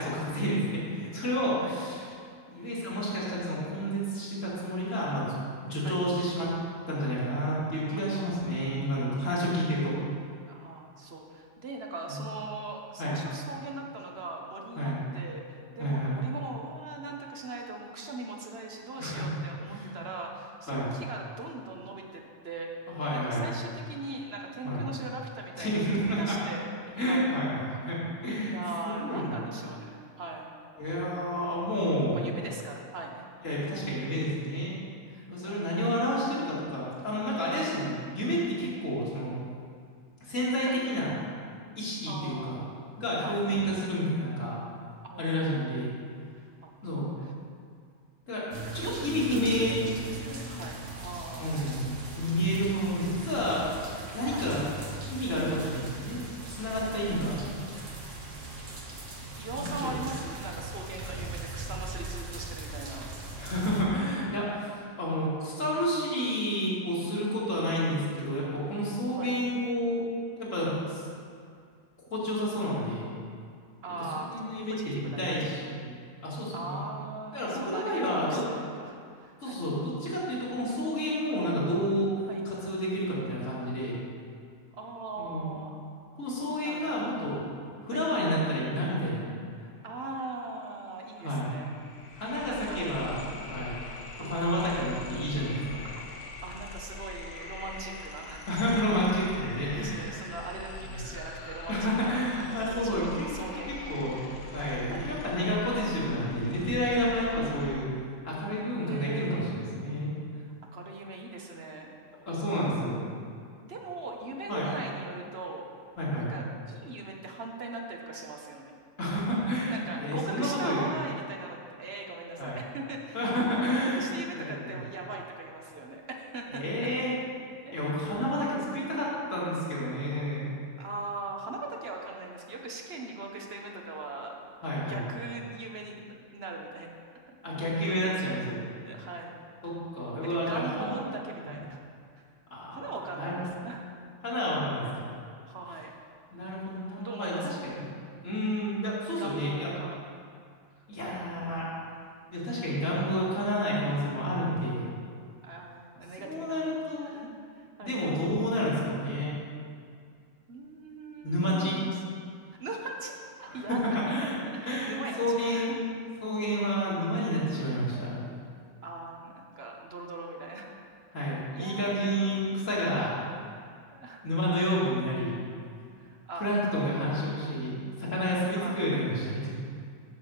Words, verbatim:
それを上さんもしかしたらその根絶してたつもりが、まあ、助長してしまったんじゃないかなっていう気がしますね、今の話を聞いてると。あそうで、なんかその最初草原だったのが森になって、でも森もなんとかしないとくしゃみもつらいしどうしようって思ってたら、その木がどんどん伸びてって、なんか最終的になんか天空の城ラピュタみたいに出して、いやーなんなんでしょうね。はい。いやーもう夢ですから。はい。いや確かに夢ですね。それ何を表してるかとか、あのなんかあれですね。夢って結構その潜在的な意識っていうかが表面化するみたいななんかあるらしいんで、そう。だからちょっと意味不明に見えるもの実は何か意味があるわけですね。つながった意味が。岩尾さんはあります？なんか草原の夢で草むしりずっとしてるみたいな。いや、あの草むしりをすることはないんですけど、やっぱこの草原をやっぱ心地よさそうなんで、ああ、草原の夢って見たいし、あ、そうそう。だからその場合は、そうそう、どっちかっていうとこの草原をなんかどう活用できるかみたいな感じで、ああ、この草原がもっとフラワーになったらいいなみたいな。ああ、いいですね。花が咲けば、花畑になっていいじゃないですか。あ、なんかすごいロマンチックな。ロマンチックで、そんなアレルギー物質じゃなくてロマンチックな。あ、そうそう、結構、はい、やっぱネガポジティブなんで、寝てる間もやっぱそういう明るい部分が出てるかもしれないですね。明るい夢いいですね。あ、そうなんですよ。でも、夢ぐらいによると、はい、なんかいい夢って反対になったりとかしますよね。なんか、合格したわーいみたいなのって、えー、ごめんなさい。しているとかってやばいとか言いますよね。えー、いや、僕、花畑作りたかったんですけどね。ああ、花畑は分かんないんですけど、よく試験に合格した夢とかは、はい、逆夢になるみたいな。あ、逆夢なんですよ。はい。そっか。僕はガンホンだけみたいな。あ、花は分かんないですね。花は分かんないですか。はい。なるほど。どう思いますか？うーん、だそうですね。いやー、確かに願望が叶わない可能性もあるんで、あ、そうなると、でもどうなるんですかね。沼地。沼地。いや、草原、草原は沼になってしまいました。あー、なんかドロドロみたいな。はい、いい感じに草が沼の養分になり、プランクトンが繁殖し、魚が住み着くようになりました。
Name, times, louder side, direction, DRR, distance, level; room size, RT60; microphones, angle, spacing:
voice 1, 0.0-2.1 2.5-5.3 5.6-6.5 6.9-10.0 12.1-12.2 13.0-13.2 14.8-15.0 15.8-16.2 19.0-19.3 19.7-19.9 20.7-20.9 23.0-23.4 24.6-24.8 25.6-26.4 27.0-28.6 28.8-29.4 30.8-32.2 33.4-34.8 35.3-39.3 40.2-41.1 41.8-42.6 43.0-44.6 45.2-45.9 46.8-47.1 48.3-49.8 51.4-53.7 54.1-54.6 55.1-56.2 56.5-57.4 59.6-60.1 61.0-61.2 63.4-70.0 70.4-71.0 72.1-73.1 74.3-75.9 76.2-76.8 77.3-78.4 79.4-82.1 82.4-84.0 85.2-85.6 86.2-87.4 87.8-89.3 91.2-91.5 92.2-93.8 94.2-95.8 98.5-100.0 100.8-101.0 101.7-103.3 103.7-107.9 108.2-110.1 112.2-113.0 114.5-114.7 116.0-116.3 119.0-120.9 122.4-122.6 123.1-124.9 126.5-127.1 127.7-130.4 134.6-135.0 137.4-138.6 139.6-141.0 141.4-141.5 142.5-142.8 143.1-143.4 144.2-145.1 146.3-147.9 148.2-149.7 150.9-151.7 152.3-154.9 156.2-157.1 157.8-159.3 161.2-161.8 163.5-163.8 164.1-164.4 164.6-165.7 166.2-168.2 171.1-173.1 174.2-175.4 176.4-179.6, equal, 90° left, -7 dB, 2.8 m, -30 dB
voice 2, 7.8-8.5 10.4-22.8 23.1-26.7 27.1-27.4 28.5-30.5 32.1-33.2 33.6-33.7 35.1-35.8 40.7-40.8 42.1-42.5 43.2-43.4 45.0-45.8 46.4-46.9 47.2-47.3 48.5-51.6 54.3-54.5 56.7-57.3 59.4-63.3 64.5-64.6 69.1-69.4 70.6-70.8 73.8-74.3 74.7-75.6 76.5-79.6 82.3-82.4 84.7-85.8 86.6-87.2 87.9-88.1 89.6-91.7 92.1-93.5 94.2-94.5 96.0-96.1 96.4-98.4 99.6-103.0 103.3-104.0 104.9-105.1 107.2-107.9 108.8-109.5 110.3-111.9 113.6-115.6 116.3-118.7 119.7-126.0 126.3-126.9 127.6-127.8 130.8-134.6 134.9-136.9 137.3-137.6 137.9-138.4 138.8-139.4 140.2-141.8 142.2-142.3 142.7-143.8 144.9-145.1 145.5-145.9 147.0-147.7 149.2-150.0 151.0-151.2 155.4-157.9 160.5-162.0 162.6-163.1 163.4-165.8 168.8-170.7 171.5-172.4 173.9-174.2 176.0-176.4 178.6-178.7, right 3 dB, 55° right, 1 dB, 1.2 m, -40 dB
sound 1, 48.5-63.8, right 3 dB, 75° right, 1.6 m, -40 dB
sound 2, 90.7-90.8 91.0-107.7, left 3 dB, 70° left, 1.3 m, -43 dB
7.4 x 6.8 x 6.4 m, 2.2 s
omnidirectional pair, 1.3 m